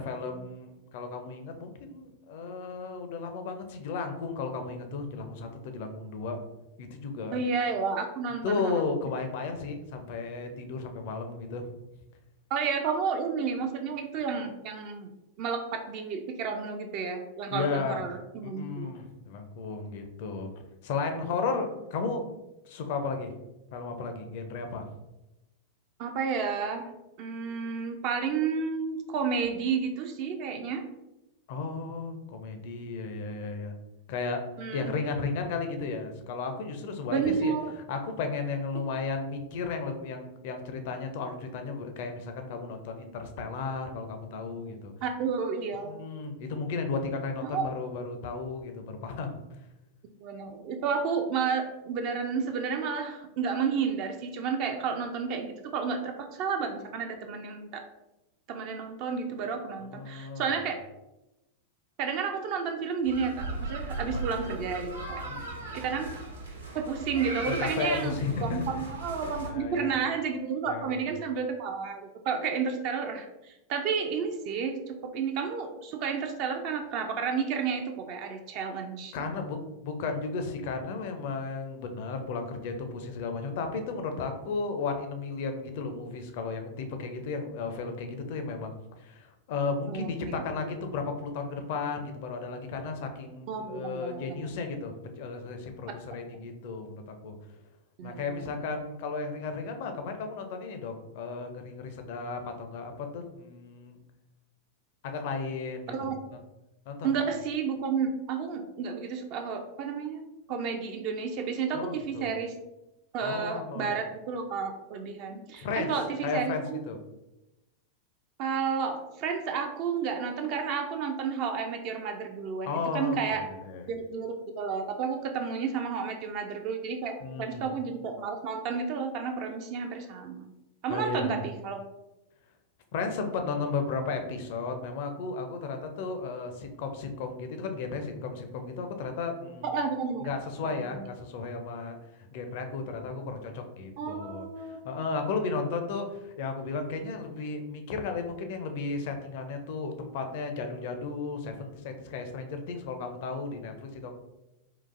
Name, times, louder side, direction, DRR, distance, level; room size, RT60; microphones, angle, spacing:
voice 1, 0.0-6.4 6.8-7.4 8.4-11.7 17.5-18.0 18.4-20.5 20.8-22.3 22.7-23.3 23.7-24.9 31.5-33.7 34.1-34.4 34.7-37.5 37.9-44.9 45.8-49.4 59.8-60.5 64.0-64.2 65.2-65.9 67.5-68.9 69.5-69.9 70.7-71.0 79.1-97.4 98.0-104.0 105.0-106.1 106.9-107.1 111.7-112.3 113.2-114.0 115.5-115.9 116.2-117.0 122.7-123.9 127.2-127.7 130.9-131.4 132.9-139.8 140.2-154.1, left 4 dB, 50° left, 6 dB, 0.4 m, -34 dB
voice 2, 7.3-8.8 12.5-15.1 15.4-19.0 26.0-26.9 27.2-30.8 34.6-34.9 37.1-37.7 45.0-46.0 47.4-47.7 50.2-57.8 58.5-60.7 62.0-65.2 65.7-66.1 66.9-79.2 89.9-90.6 93.5-94.5 98.0-98.7 105.9-106.2 107.0-110.2 110.5-112.6 113.1-116.8 118.4-123.5 123.9-130.5 130.8-131.8 139.6-140.3 140.6-141.0 144.0-144.8, right 6 dB, 45° right, 5 dB, 0.3 m, -31 dB
sound 1, 63.0-69.5, right 2 dB, 75° right, 0.9 m, -37 dB
3.8 x 2.4 x 2.5 m, 0.97 s
figure-of-eight pair, 90°, 0 cm